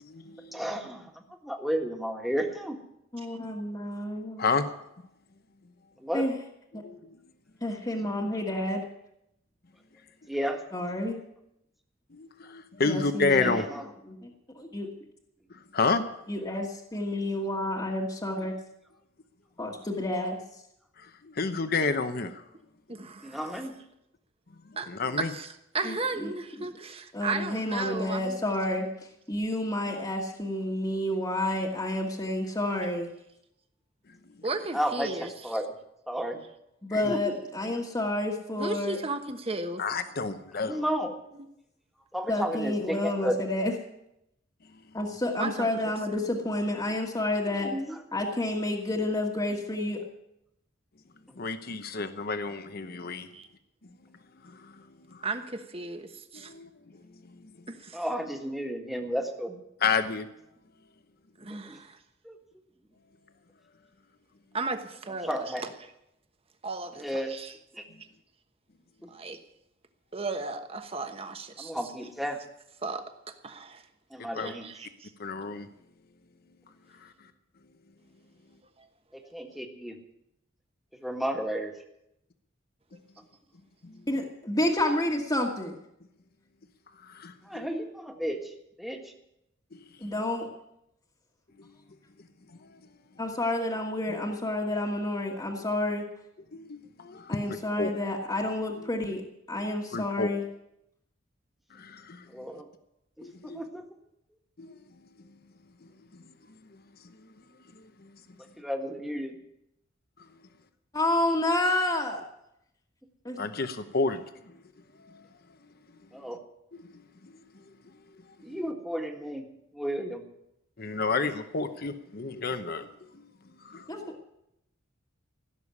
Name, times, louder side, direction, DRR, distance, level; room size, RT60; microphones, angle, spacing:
voice 1, 0.0-0.6 4.4-4.7 6.7-7.2 12.1-13.6 15.5-16.0 21.0-22.4 24.6-25.3 34.1-34.4 36.9-37.1 39.8-40.8 44.7-44.8 51.4-53.3 53.8-53.9 54.4-55.2 56.3-57.6 59.8-60.3 74.2-74.5 75.2-75.7 76.9-77.3 83.8-84.1 87.0-87.7 89.7-90.1 91.6-91.7 92.5-92.8 96.5-97.9 98.8-98.9 99.9-100.3 101.7-102.5 103.2-103.7 104.6-105.4 105.8-107.3 107.7-108.2 110.2-110.4 113.4-114.6 114.9-115.6 116.1-116.2 116.8-117.7 120.8-124.1, left 4 dB, 50° left, 9 dB, 0.9 m, -32 dB
voice 2, 0.5-2.8 6.0-6.3 10.3-10.6 13.4-13.8 23.2-23.8 34.7-35.7 36.1-36.4 37.1-37.3 40.6-41.1 42.1-43.5 47.4-48.0 51.3-51.4 57.9-59.6 61.5-61.8 62.2-62.4 65.2-65.7 66.9-67.4 67.7-67.8 69.0-69.1 71.6-72.4 74.1-74.7 79.1-80.0 80.9-81.7 87.4-89.1 102.3-102.7 103.2-103.8 108.6-109.4 116.1-116.4 118.4-119.5 119.7-120.2, equal, ahead, 2 dB, 1.6 m, -33 dB
voice 3, 3.1-4.5 6.1-6.3 6.7-6.8 7.6-8.8 10.7-11.2 12.8-13.6 14.1-14.3 14.5-14.9 16.3-18.5 19.6-20.4 25.8-26.3 26.6-26.7 27.1-33.1 36.8-39.0 42.3-43.7 44.9-47.7 48.1-50.0 84.1-85.8 90.0-90.5 93.2-96.0 97.3-99.2 99.5-100.4 110.9-112.2 113.2-113.4 123.9-124.1, left 1 dB, 20° left, -3 dB, 1.5 m, -30 dB
voice 4, 22.9-23.6 24.8-24.9 25.2-25.5 25.7-28.4 34.4-35.3 38.6-39.8 45.4-45.9 53.3-53.5 55.2-56.5 57.7-58.0 61.4-62.0 64.5-65.5 66.6-67.5 69.1-69.4 70.1-71.7 72.8-73.8 74.4-75.1, right 3 dB, 30° right, 7 dB, 1.2 m, -35 dB
16.0 x 7.0 x 9.6 m, 0.82 s
head